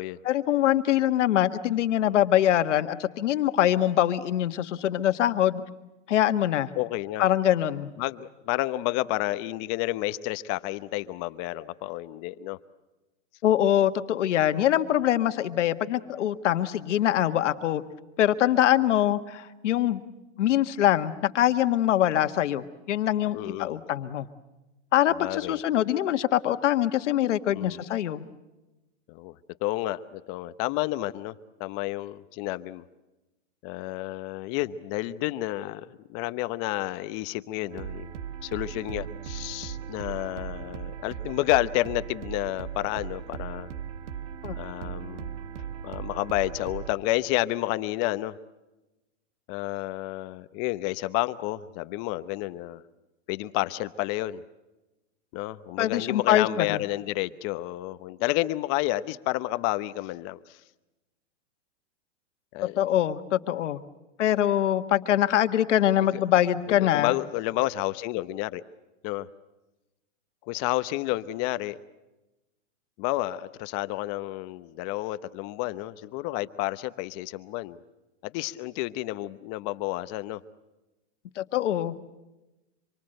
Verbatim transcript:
Ayun. Pero kung one K lang naman at hindi niya nababayaran at sa tingin mo kaya mong bawiin yun sa susunod na sahod, hayaan mo na, Okey na. parang ganon. Mag parang kumbaga para hindi ka na rin ma-stress kakahintay kung babayaran ka pa o hindi 'no? Oo, totoo yan. Yan ang problema sa iba, eh, 'pag nagpautang, sige naawa ako, pero tandaan mo yung means lang na kaya mong mawala sa'yo, yun lang yung Mm. ipautang mo. Para 'pag sa Sabagay. susunod hindi mo na siya papautangin kasi may record na Mm. siya sa'yo. Oo, totoo nga, totoo nga. Tama naman 'no, tama yung sinabi mo. Ah, yun dahil dun na marami akong naisip ngayon 'no, solusyon nga na al kumbaga alternative na paraan 'no para, Hmm. um, ah, makabayad sa utang. Gaya ng sinabi mo kanina 'no, ah, yun gaya sa bangko, sabi mo nga gano'n na puwedeng partial pala yun 'no, kumbaga Puwede hindi siyang mo kailangang partial. bayaran ng diretso, oo. Kung talagang hindi mo kaya at least para makabawi ka man lang. Ay Totoo, totoo. Pero pagka naka-agree ka na na Ika magbabayad ka na halimbawa halimbawa sa housing loan kunyari 'no. Kung sa housing loan kunyari, halimbawa atrasado ka ng dalawa o tatlong buwan 'no, siguro kahit partial pa isa-isang buwan, at least unti-unti nabu nababawasan 'no? Totoo.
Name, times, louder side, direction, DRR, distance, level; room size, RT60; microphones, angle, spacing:
voice 1, 0.2-5.6 6.1-6.7 7.2-7.9 13.4-17.8 18.2-20.0 20.4-24.3 24.9-28.2 44.4-44.6 55.8-56.8 62.8-63.8 64.2-67.1 81.3-81.9, left 12 dB, 70° left, 9 dB, 1.7 m, -24 dB
voice 2, 6.8-7.3 8.0-12.6 23.3-23.8 25.1-25.6 27.5-27.8 29.1-29.3 29.6-31.3 31.6-32.8 33.6-38.1 38.4-43.7 44.5-45.3 45.8-48.4 49.5-52.8 53.3-54.4 55.3-60.6 62.5-62.8 66.0-66.2 66.7-68.6 69.0-69.3 70.5-71.8 73.0-77.8 78.2-80.4, left 17 dB, 35° left, 14 dB, 0.9 m, -30 dB
sound 1, 37.7-47.0, right 8 dB, 70° right, 1.7 m, -38 dB
26.5 x 24.0 x 7.8 m, 1.0 s
hypercardioid pair, 140°, 37 cm